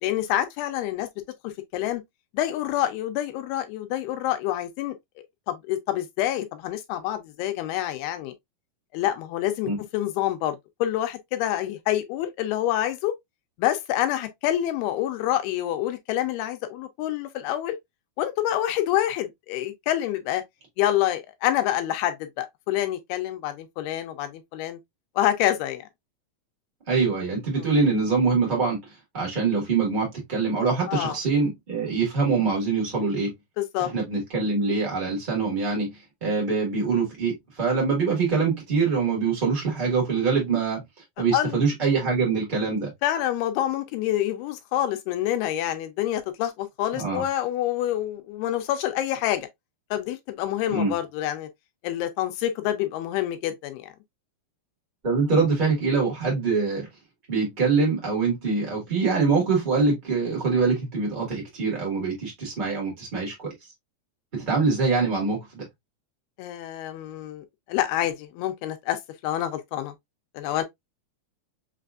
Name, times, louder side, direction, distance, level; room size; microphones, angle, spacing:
voice 1, 0.0-1.1 1.4-2.0 2.3-4.9 5.5-8.3 8.9-13.1 13.6-17.8 18.2-20.4 20.8-24.8 25.2-25.8 30.9-31.2 33.6-33.9 41.3-41.5 43.0-49.5 49.9-51.5 51.8-53.9 66.4-69.9 70.3-70.6, left 12 dB, 85° left, 2.6 m, -27 dB
voice 2, 26.9-28.8 29.1-33.3 33.8-40.8 41.2-42.9 46.9-47.3 50.7-50.9 55.0-56.9 57.3-63.5 64.3-65.6, right 4 dB, 70° right, 0.4 m, -24 dB
6.0 x 2.5 x 2.3 m
omnidirectional pair, 4.4 m